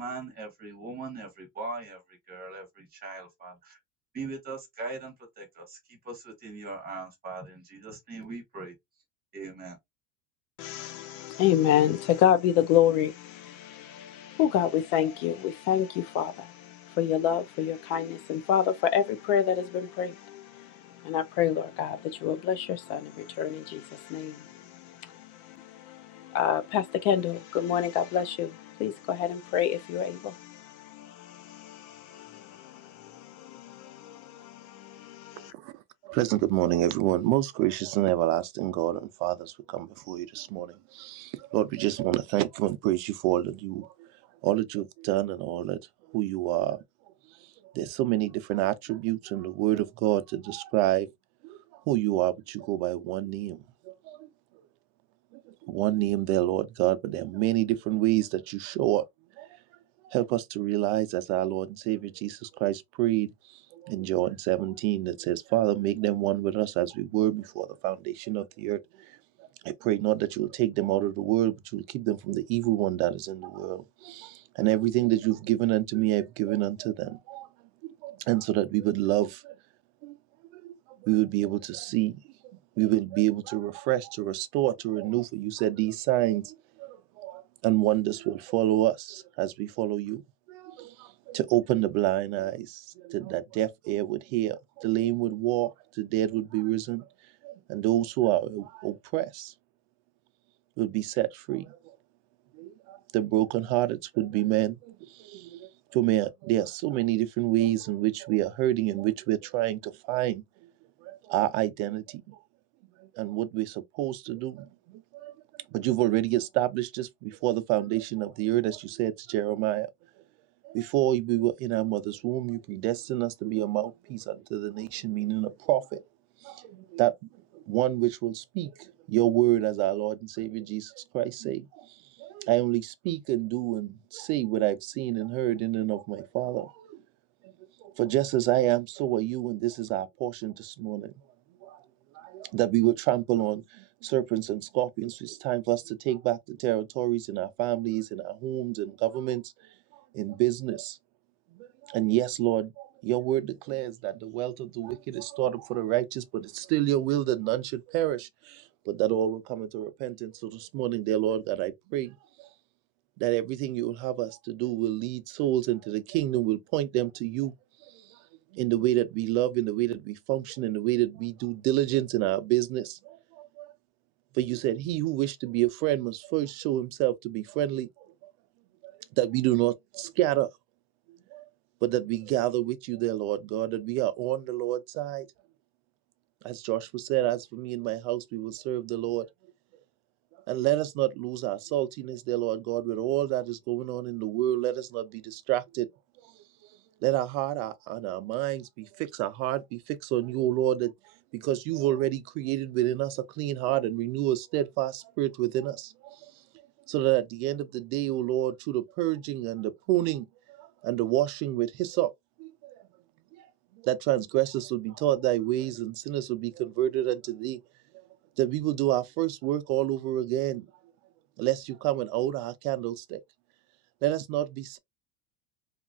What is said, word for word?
man, every woman, every boy, every girl, every child, Father. Be with us, guide and protect us. Keep us within your arms, Father. In Jesus' name we pray. Amen. Amen. To God be the glory. Oh God, we thank you. We thank you, Father, for your love, for your kindness, and Father, for every prayer that has been prayed. And I pray, Lord God, that you will bless your son and return in Jesus' name. Uh, Pastor Kendall, good morning. God bless you. Please go ahead and pray if you're able. Pleasant good morning, everyone. Most gracious and everlasting God and Father, as we come before you this morning, Lord, we just want to thank you and praise you for all that you, all that you've done and all that who you are. There's so many different attributes in the Word of God to describe who you are, but you go by one name. One name there, Lord God, but there are many different ways that you show up. Help us to realize, as our Lord and Savior Jesus Christ prayed in John seventeen, that says, Father, make them one with us as we were before the foundation of the earth. I pray not that you will take them out of the world, but you will keep them from the evil one that is in the world. And everything that you've given unto me, I've given unto them. And so that we would love, we would be able to see, we will be able to refresh, to restore, to renew. For you said these signs and wonders will follow us as we follow you. To open the blind eyes, to that deaf ear would hear, the lame would walk, the dead would be risen, and those who are oppressed would be set free. The brokenhearted would be mended. For me, there are so many different ways in which we are hurting, in which we're trying to find our identity and what we're supposed to do. But you've already established this before the foundation of the earth, as you said to Jeremiah. Before we were in our mother's womb, you predestined us to be a mouthpiece unto the nation, meaning a prophet. That one which will speak your word, as our Lord and Savior Jesus Christ say. I only speak and do and say what I've seen and heard in and of my Father. For just as I am, so are you, and this is our portion this morning. That we will trample on serpents and scorpions. It's time for us to take back the territories in our families, in our homes, in governments, in business. And yes, Lord, your word declares that the wealth of the wicked is stored up for the righteous, but it's still your will that none should perish, but that all will come into repentance. So this morning, dear Lord God, I pray that everything you will have us to do will lead souls into the kingdom, will point them to you in the way that we love, in the way that we function, in the way that we do diligence in our business. For you said, he who wished to be a friend must first show himself to be friendly. That we do not scatter, but that we gather with you, dear Lord God, that we are on the Lord's side. As Joshua said, as for me and my house, we will serve the Lord. And let us not lose our saltiness, dear Lord God, with all that is going on in the world. Let us not be distracted. Let our heart our, and our minds be fixed, our heart be fixed on you, O Lord, that because you've already created within us a clean heart and renew a steadfast spirit within us. So that at the end of the day, O Lord, through the purging and the pruning and the washing with hyssop, that transgressors will be taught thy ways and sinners will be converted unto thee, that we will do our first work all over again, lest you come and out our candlestick. Let us not be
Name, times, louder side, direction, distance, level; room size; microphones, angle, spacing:
voice 1, 0.0-3.8 4.1-8.7 9.3-9.8, right 3 dB, 20° right, 1.1 m, -40 dB
voice 2, 10.6-20.7 21.0-35.5, left 10 dB, 55° left, 0.5 m, -28 dB
voice 3, 35.5-44.1 44.4-45.8 46.1-46.8 47.7-51.1 51.4-51.6 51.9-54.3 55.6-59.1 59.4-59.5 60.0-63.3 63.7-69.1 69.6-77.5 77.8-79.5 80.0-80.1 80.5-82.2 82.8-90.2 90.5-97.1 97.4-99.5 100.8-102.0 102.5-110.4 111.0-112.4 113.0-115.3 115.7-119.9 120.6-126.0 126.4-127.1 127.5-131.9 132.2-137.0 137.4-137.5 137.8-141.1 141.6-141.8 142.1-149.4 150.1-151.0 151.5-162.1 163.2-167.5 168.5-173.6 174.3-177.9 179.2-180.5 181.1-181.5 181.8-185.3 186.4-189.3 190.5-195.9 197.0-200.9 201.3-206.1 206.9-210.3 210.6-212.1 212.4-212.7 213.4-213.5 213.8-217.6 217.9-218.0 218.4-220.7 221.4-223.2 224.0-224.8, right 15 dB, 60° right, 0.6 m, -28 dB
2.9 x 2.4 x 2.5 m
cardioid pair, 155°, 48 cm